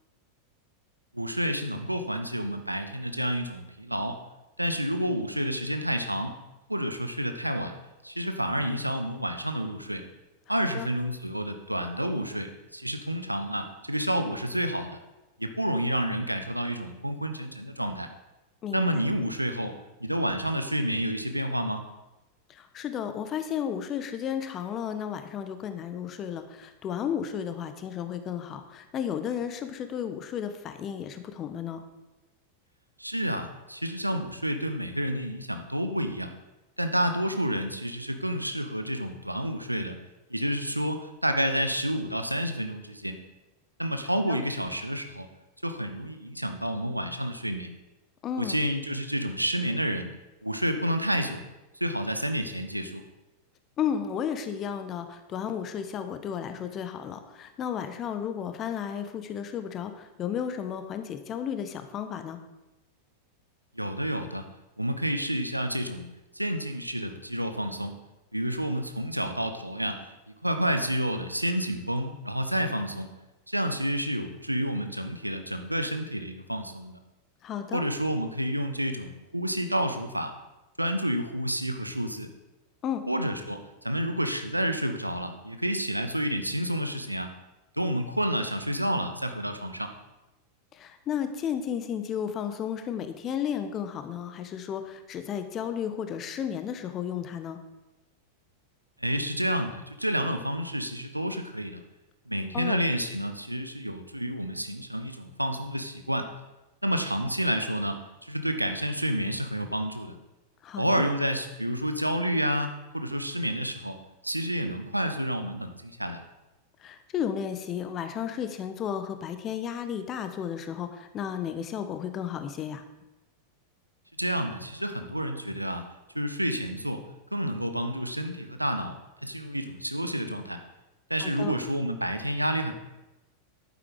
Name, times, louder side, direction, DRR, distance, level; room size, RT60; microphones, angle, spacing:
voice 1, 1.1-4.2 4.6-6.4 6.7-7.8 8.0-10.0 10.5-15.0 15.4-18.1 18.7-21.9 33.0-36.3 36.8-40.0 40.3-43.2 43.8-45.3 45.6-47.7 48.4-50.1 50.4-51.4 51.7-53.0 63.7-64.4 64.8-66.1 66.3-68.0 68.3-70.0 70.3-73.1 73.5-77.0 77.7-80.3 80.8-82.3 83.1-87.3 87.8-89.9 99.0-101.8 102.3-106.3 106.8-110.2 110.8-114.0 114.2-116.2 124.2-125.8 126.1-127.0 127.3-128.9 129.2-130.6 131.1-132.7, equal, 90° right, 7 dB, 0.9 m, -29 dB
voice 2, 18.6-19.0 22.5-31.8 44.3-44.4 48.2-48.6 53.8-62.4 77.4-77.8 82.8-83.0 90.7-97.6 102.5-102.8 110.6-111.0 116.8-122.8 131.2-131.5, left 8 dB, 30° left, 8 dB, 1.2 m, -33 dB
11.5 x 9.2 x 4.9 m, 1.0 s
figure-of-eight pair, 90°, 0 cm